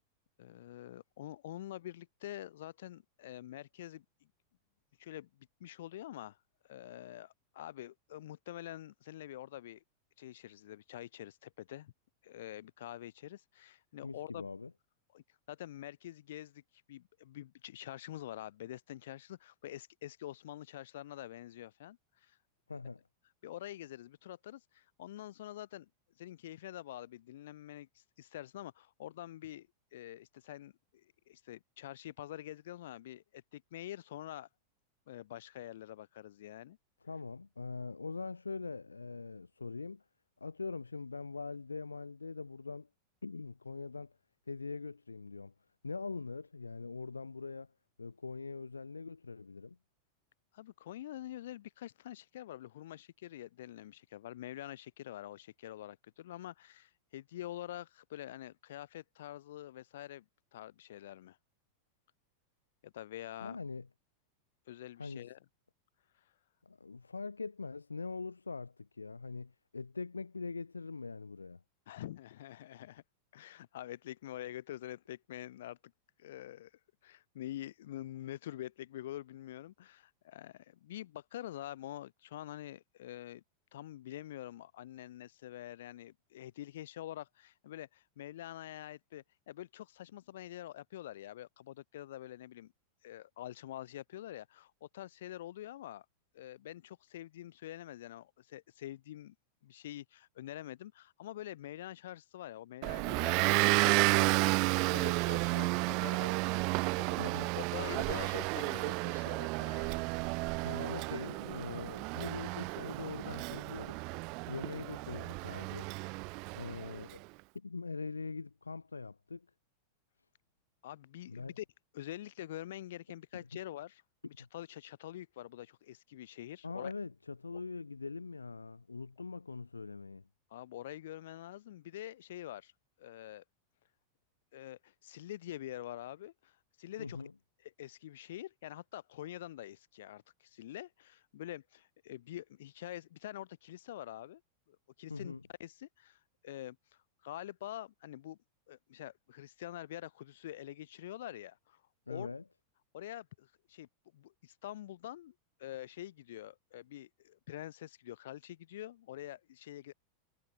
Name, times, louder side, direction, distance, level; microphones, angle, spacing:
voice 1, 0.4-4.0 5.0-6.4 6.6-9.8 10.2-11.9 12.2-14.5 15.1-16.6 16.9-22.3 23.4-25.9 26.2-30.7 31.0-34.5 35.1-36.8 50.5-60.2 60.5-61.4 62.8-63.6 64.7-65.4 71.9-73.0 73.3-75.8 76.2-76.7 77.0-83.4 83.7-92.7 93.0-96.0 96.3-99.3 99.6-104.5 104.9-107.1 107.6-110.1 120.8-121.6 121.9-126.9 130.5-132.7 133.0-133.4 134.5-136.5 136.8-137.2 137.6-144.4 144.7-145.3 145.6-146.8 147.2-148.4 148.7-151.8 152.1-152.3 152.9-153.9 154.1-155.3 155.6-159.9, left 13 dB, 60° left, 3.1 m, -46 dB
voice 2, 14.0-14.7 22.7-23.0 37.0-40.0 40.4-42.9 43.2-44.2 44.5-45.5 45.8-47.7 48.0-49.8 63.4-63.9 65.0-65.3 66.7-71.6 107.2-107.5 110.6-114.0 114.5-115.9 116.6-117.2 117.5-119.5 121.3-121.6 124.4-124.5 126.6-130.2 137.0-137.3 145.1-145.4 152.1-152.4, left 4 dB, 80° left, 1.8 m, -42 dB
Motor vehicle (road) / Engine, 102.8-117.0, right 30 dB, 45° right, 0.3 m, -32 dB
figure-of-eight pair, 90°, 0 cm